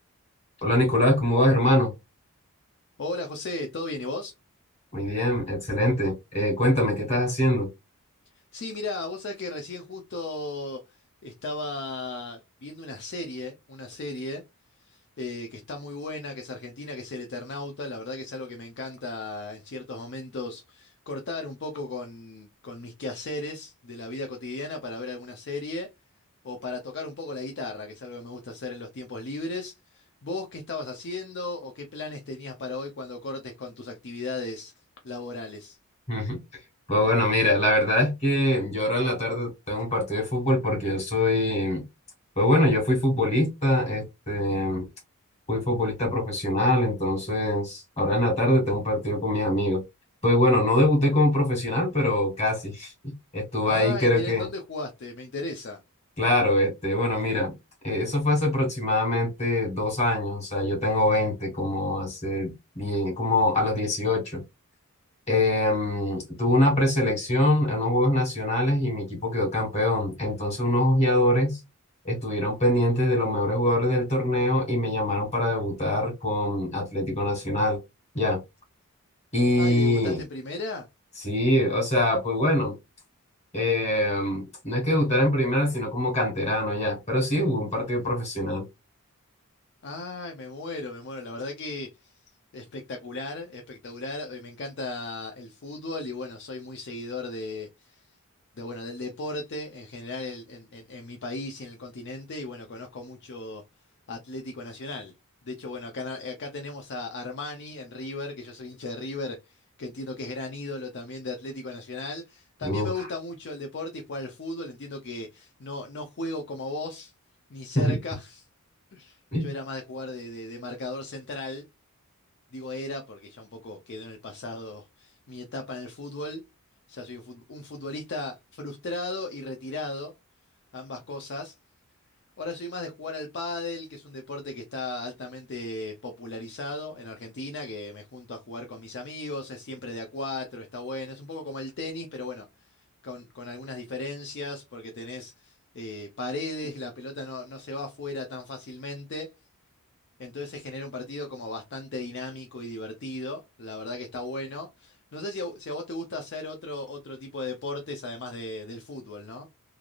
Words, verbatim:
Hola Nicolás, ¿cómo vas, hermano? Hola José, ¿todo bien y vos? Muy bien, excelente. Eh, cuéntame, ¿qué estás haciendo? Sí, mira, vos sabés que recién justo estaba viendo una serie, una serie eh, que está muy buena, que es argentina, que es El Eternauta. La verdad que es algo que me encanta en ciertos momentos cortar un poco con, con mis quehaceres de la vida cotidiana para ver alguna serie o para tocar un poco la guitarra, que es algo que me gusta hacer en los tiempos libres. ¿Vos qué estabas haciendo o qué planes tenías para hoy cuando cortes con tus actividades laborales? Ujú. Pues bueno, mira, la verdad es que yo ahora en la tarde tengo un partido de fútbol porque yo soy, pues bueno, yo fui futbolista, este, fui futbolista profesional, entonces ahora en la tarde tengo un partido con mis amigos. Pues bueno, no debuté como profesional, pero casi. Estuve ahí, Ah, ¿y creo en que, dónde jugaste? Me interesa. claro, este, bueno, mira, eh, eso fue hace aproximadamente dos años, o sea, yo tengo veinte como hace, die- como a los dieciocho. Em, tuve una preselección en los Juegos Nacionales y mi equipo quedó campeón. Entonces unos ojeadores estuvieron pendientes de los mejores jugadores del torneo y me llamaron para debutar con Atlético Nacional. Ya. Ah, ¿y debutaste Y en primera? sí, o sea, pues bueno, em, no es que debutar en primera, sino como canterano ya. Pero sí, hubo un partido profesional. Ay, me muero, me muero. La verdad que espectacular, espectacular. Eh, Me encanta el fútbol y bueno, soy muy seguidor de, de, bueno, del deporte en general en, en- en- en mi país y en el continente y bueno, conozco mucho Atlético Nacional. De hecho, bueno, acá, acá tenemos a Armani en River, que yo soy hincha de River, que entiendo que es gran ídolo también de Atlético Nacional. También me Uf. gusta mucho el deporte y jugar al fútbol. Entiendo que no, no juego como vos, ni cerca. Yo era más de jugar de, de- de marcador central. Digo era porque ya un poco quedó en el pasado mi etapa en el fútbol. Ya soy un fut- un futbolista frustrado y retirado, ambas cosas. Ahora soy más de jugar al pádel, que es un deporte que está altamente popularizado en Argentina, que me junto a jugar con mis amigos, es siempre de a cuatro, está bueno. Es un poco como el tenis, pero bueno, con, con algunas diferencias, porque tenés eh, paredes, la pelota no, no se va afuera tan fácilmente. Entonces se genera un partido como bastante dinámico y divertido. La verdad que está bueno. No sé si a, si a vos te gusta hacer otro, otro tipo de deportes además de- del fútbol, ¿no?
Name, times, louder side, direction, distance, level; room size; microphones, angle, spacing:
voice 1, 0.6-1.9 4.9-7.7 36.1-36.4 36.9-41.8 42.4-44.9 45.5-49.8 50.2-54.5 56.2-57.5 57.8-64.4 65.3-71.6 72.0-77.8 78.1-78.4 79.3-80.2 81.2-82.7 83.5-88.6 112.6-112.9 117.7-118.0 119.3-119.5, left 1 dB, 30° left, 1.6 m, -24 dB
voice 2, 3.0-4.3 8.5-14.4 14.8-25.9 26.4-34.7 35.0-35.8 53.7-55.8 79.6-80.9 89.8-92.2 92.5-98.1 98.6-103.6 104.1-105.1 105.4-117.1 117.5-118.4 118.9-121.6 122.5-126.4 126.9-130.1 130.7-131.6 132.4-142.7 143.0-149.3 150.2-159.5, left 2 dB, 50° left, 0.5 m, -36 dB
3.1 x 2.5 x 2.4 m
head